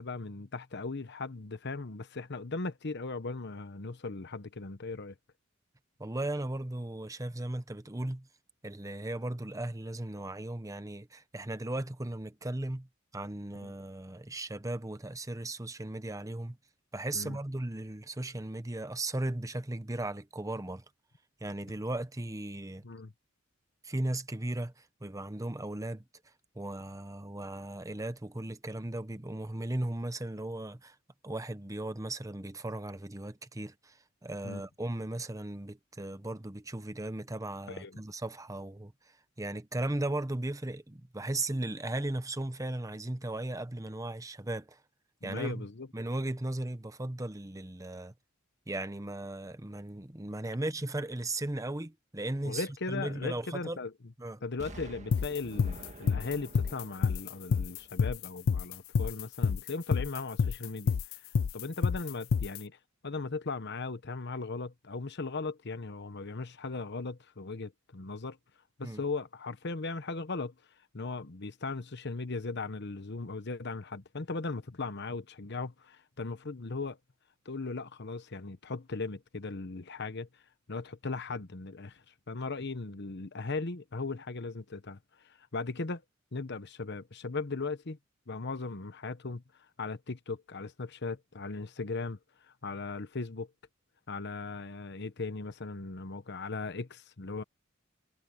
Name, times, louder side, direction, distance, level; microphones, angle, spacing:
voice 1, 0.0-5.1 13.6-13.7 17.1-17.4 22.8-23.1 34.4-34.6 37.7-38.0 45.2-45.9 52.4-53.9 54.4-60.9 61.5-62.8 63.0-68.4 68.8-70.5 70.9-77.0 77.4-80.3 80.7-85.0 85.2-86.0 86.3-88.0 88.3-89.4 89.8-92.2 92.6-93.5 94.1-97.4, left 3 dB, 55° left, 1.0 m, -38 dB
voice 2, 6.0-8.3 8.6-12.9 13.1-16.6 16.9-20.8 21.4-22.8 23.8-26.0 26.5-30.9 31.2-38.9 39.4-44.8 45.2-45.7 45.9-48.1 48.7-53.8 54.2-54.4 68.8-69.0, right 1 dB, 15° right, 0.9 m, -36 dB
Explosion, 54.6-58.5 59.0-59.1, right 1 dB, 35° right, 1.7 m, -49 dB
sound 1, 55.1-62.6, left 5 dB, 75° left, 0.4 m, -28 dB
head